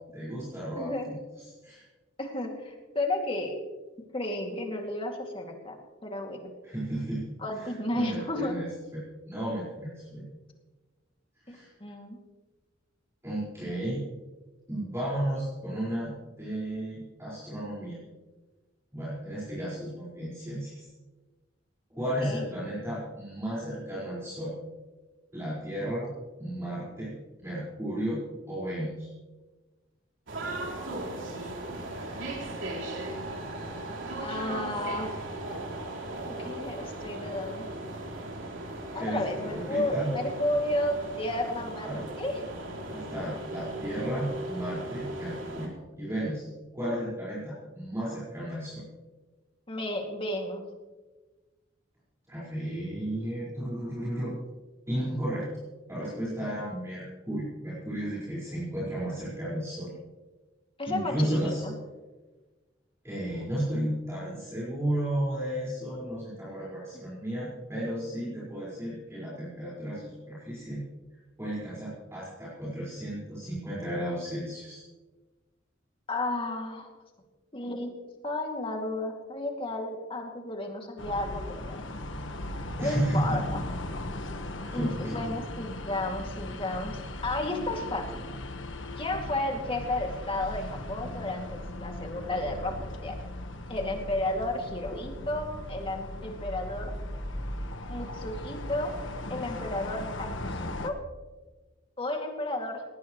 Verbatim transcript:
¿Te gusta robar fotos? Solo que creí que no lo ibas a acertar, pero bueno, No me continuemos. tengas fe. No me tengas fe. Mm, Ok, vámonos con una de astronomía. Bueno, en este caso es más bien ciencias. ¿Cuál es el ok. planeta más cercano al Sol? ¿La Tierra, Marte, Mercurio o Venus? Next station, Fujiwara Ah, Center. ok, estoy dudando. Otra ¿Quieres que vez, te Mercu- repita? Mercurio, Tierra, Marte, ¿qué? Está la Tierra, Marte, Mercurio y Venus. ¿Cuál es el planeta más cercano al Sol? Me, Venus. A ver. tururururu. Incorrecto. La respuesta era Mercurio. Mercurio es el que se encuentra más cercano al Sol. Ese es más Incluso las... chiquitito. eh, no estoy tan seguro de eso, no soy tan bueno con la astronomía, pero sí te puedo decir que la temperatura de su superficie puede alcanzar hasta cuatrocientos cincuenta grados Celsius. Ah, sí, estaba en la duda. Sabía que al- antes de Venus había algo, pero bueno, no importa. Ok. Mm, Bueno, sigamos, sigamos. Ahí esta es fácil. ¿Quién fue el jefe de Estado de Japón durante la Segunda Guerra Mundial? ¿El emperador Hirohito, el am- emperador Mutsuhito, el emperador Akihito o el emperador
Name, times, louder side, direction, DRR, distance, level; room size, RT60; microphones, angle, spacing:
voice 1, 0.1-1.2 1.6-1.8 6.6-7.2 7.6-8.7 8.9-10.2 11.5-11.7 13.2-14.0 14.7-16.1 16.4-18.0 18.9-20.9 21.9-24.5 25.3-26.1 26.4-27.1 27.4-28.2 28.5-29.1 38.9-40.1 41.8-42.1 42.9-46.5 46.7-48.8 52.3-54.3 54.9-55.5 55.9-59.9 60.9-61.6 63.0-70.8 71.4-74.8 82.8-83.4 84.6-85.3, right 1 dB, 15° right, -9 dB, 5.1 m, -33 dB
voice 2, 0.8-1.1 2.2-3.6 4.1-5.8 6.0-6.5 7.4-8.6 11.5-12.2 22.2-22.5 34.2-35.1 36.2-37.6 38.9-42.4 49.7-50.6 60.8-61.7 76.1-76.9 77.5-77.9 78.2-81.8 82.8-83.6 84.7-88.2 89.0-93.1 93.7-96.9 97.9-98.9 99.3-101.0 102.0-102.8, left 1 dB, 30° left, 2 dB, 2.5 m, -32 dB
sound 1, 30.3-45.7, right 2 dB, 85° right, 3.1 m, -37 dB
sound 2, 81.0-100.9, left 1 dB, 75° left, 1.4 m, -38 dB
19.0 x 18.5 x 3.2 m, 1.2 s
head